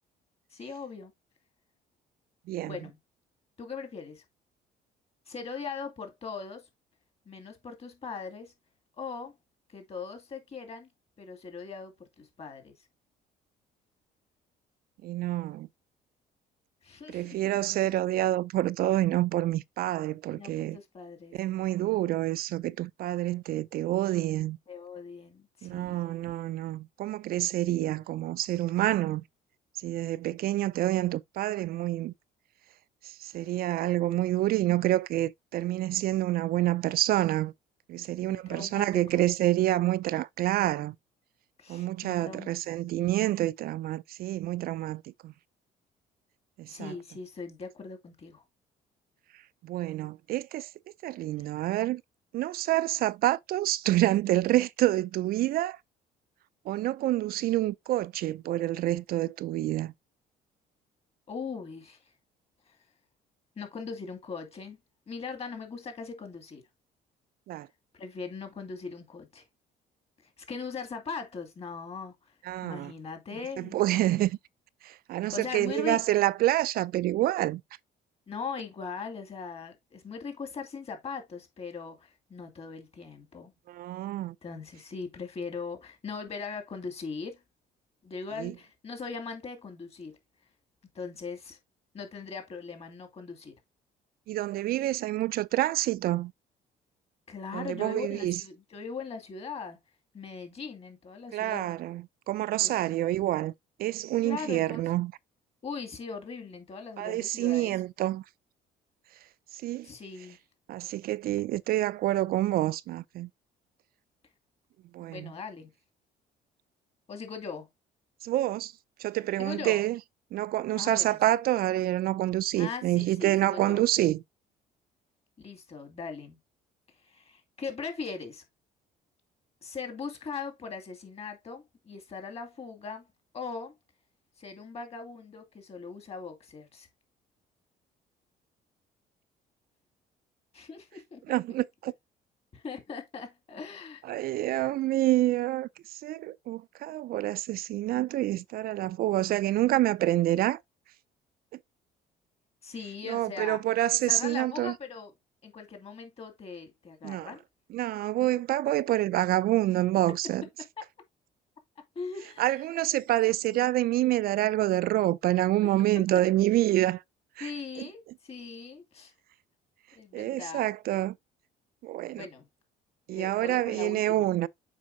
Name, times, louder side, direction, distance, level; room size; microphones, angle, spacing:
voice 1, 0.5-1.1 2.6-3.0 3.6-4.2 5.3-6.7 7.3-8.5 9.0-9.3 9.7-10.9 11.2-12.7 16.8-17.4 20.3-21.4 24.7-26.0 38.2-39.3 41.6-42.5 46.7-48.4 61.3-62.0 62.7-62.8 63.6-64.8 65.1-66.6 67.5-67.6 67.9-69.4 70.2-72.3 72.6-74.3 75.3-76.0 78.3-83.5 84.4-87.4 88.0-90.1 90.9-91.6 91.9-93.5 97.3-99.8 100.1-101.7 102.6-102.9 104.2-104.8 105.6-107.8 109.8-110.4 115.1-115.7 117.1-117.7 119.4-119.8 120.8-121.2 122.6-123.9 125.4-126.4 127.0-128.4 129.6-133.1 133.3-133.7 134.4-136.9 140.5-141.4 142.5-144.0 152.6-153.6 154.1-155.1 155.4-157.4 160.8-160.9 162.0-162.5 167.4-169.1 170.0-170.7 172.1-172.5 173.1-174.3, left 5 dB, 35° left, 2.3 m, -40 dB
voice 2, 2.5-2.9 15.0-15.7 17.1-20.8 21.3-24.6 25.6-29.2 29.8-32.1 33.2-37.5 37.9-40.9 41.7-45.3 46.6-47.0 49.6-50.7 51.0-52.0 52.3-55.8 56.7-59.9 67.5-67.7 72.4-72.9 73.3-74.4 74.8-77.6 83.7-84.3 88.3-88.5 94.3-96.3 97.5-98.4 101.3-103.5 103.8-105.1 107.0-108.2 109.5-109.9 110.7-113.3 114.9-115.3 118.2-118.7 119.0-120.0 120.3-124.2 141.3-141.9 144.0-150.6 153.0-154.7 157.0-157.4 157.7-160.4 162.2-167.0 167.4-167.9 170.1-171.2 171.8-172.3 173.1-174.5, right 15 dB, 60° right, 0.4 m, -27 dB
7.4 x 5.2 x 2.7 m
cardioid pair, 110°, 17 cm